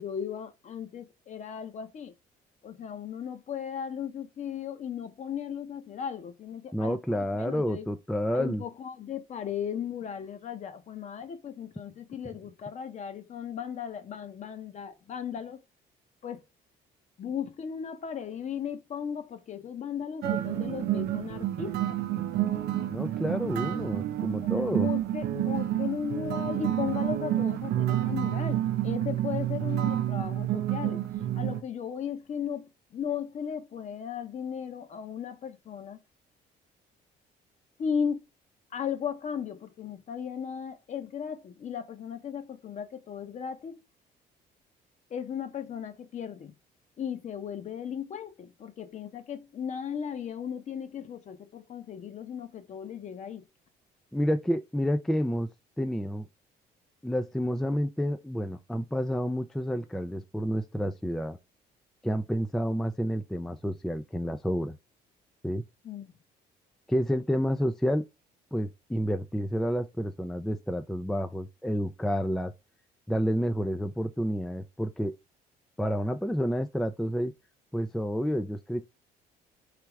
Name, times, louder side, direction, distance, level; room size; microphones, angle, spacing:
voice 1, 0.0-2.1 2.6-7.9 8.3-15.6 16.2-16.4 17.2-22.0 24.4-31.0 31.3-36.0 37.8-38.3 38.7-43.8 45.1-46.5 47.0-53.4 65.8-66.1, left 8 dB, 45° left, 0.8 m, -36 dB
voice 2, 6.7-8.6 22.9-24.9 54.1-55.5 55.8-56.3 57.0-61.4 62.0-64.7 65.4-65.6 66.9-68.0 68.5-72.5 73.1-75.1 75.8-77.3 77.7-78.8, equal, 5° left, 0.3 m, -29 dB
sound 1, 20.2-31.6, right 12 dB, 75° right, 0.6 m, -29 dB
3.4 x 3.0 x 4.6 m
cardioid pair, 110°, 17 cm